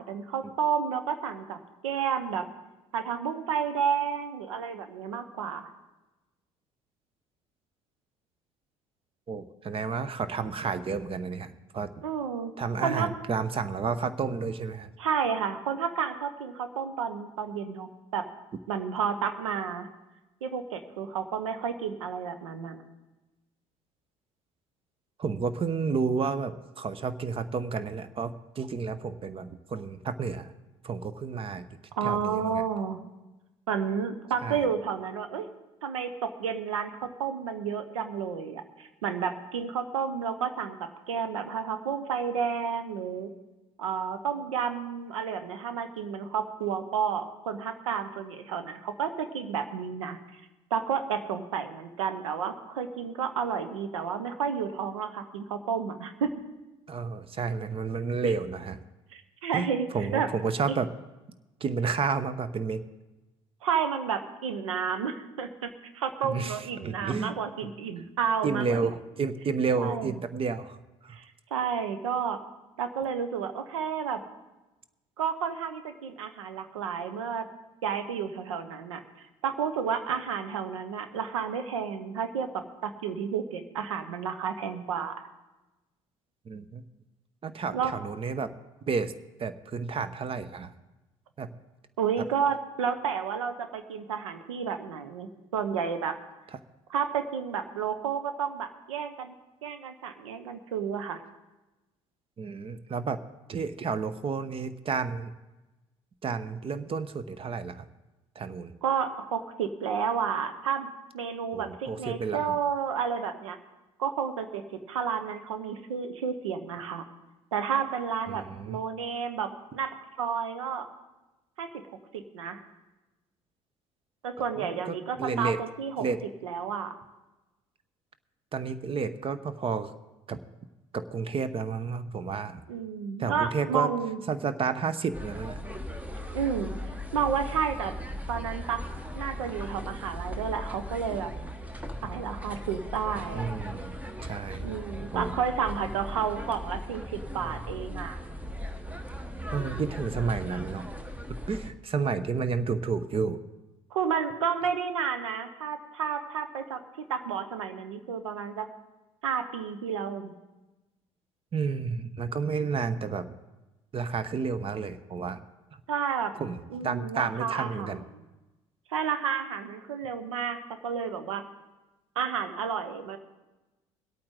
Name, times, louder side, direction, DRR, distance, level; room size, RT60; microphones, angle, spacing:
voice 1, 0.0-1.6 1.8-2.4 2.9-5.7 12.0-12.5 12.8-13.1 15.0-18.2 18.7-19.9 20.4-22.8 32.0-33.0 33.7-35.5 35.8-43.3 43.8-50.4 50.7-56.3 58.2-58.3 59.1-59.9 60.1-60.3 60.7-60.8 63.6-68.9 69.8-70.2 71.1-71.2 71.5-72.4 72.8-74.2 75.2-77.5 77.8-79.0 79.4-82.5 82.8-85.3 87.7-87.9 92.0-96.2 96.9-99.3 99.6-101.2 108.8-113.6 114.0-117.0 117.5-120.9 121.6-121.7 122.1-122.6 124.2-126.0 126.4-126.9 132.7-134.2 136.3-136.7 137.1-137.9 138.3-138.8 139.1-141.3 142.0-143.6 144.6-148.2 153.9-156.8 157.1-158.7 159.2-160.3 165.9-166.3 166.7-168.2 168.9-170.6 170.8-171.4 172.2-173.2, right 7 dB, 80° right, 9 dB, 0.9 m, -31 dB
voice 2, 9.3-11.9 12.6-14.9 25.2-30.5 30.8-31.7 32.0-32.6 34.4-34.7 56.9-58.8 59.5-60.9 61.6-62.8 66.2-67.3 68.4-71.2 86.5-86.8 87.4-88.5 88.9-89.1 89.4-90.7 91.4-91.5 92.2-92.3 102.4-103.2 103.5-105.3 106.2-107.8 108.3-108.7 111.5-112.6 118.3-118.8 124.6-125.6 126.0-126.2 128.5-129.9 130.3-130.4 130.9-132.6 133.2-133.9 134.3-135.6 143.3-144.7 145.1-145.3 149.5-150.9 151.5-153.4 161.5-163.3 163.9-165.4 166.4-168.0, right 5 dB, 35° right, 13 dB, 0.9 m, -31 dB
sound 1, 135.1-151.7, equal, 10° right, 1.1 m, -38 dB
23.0 x 8.7 x 3.7 m, 1.1 s
hypercardioid pair, 60°, 16 cm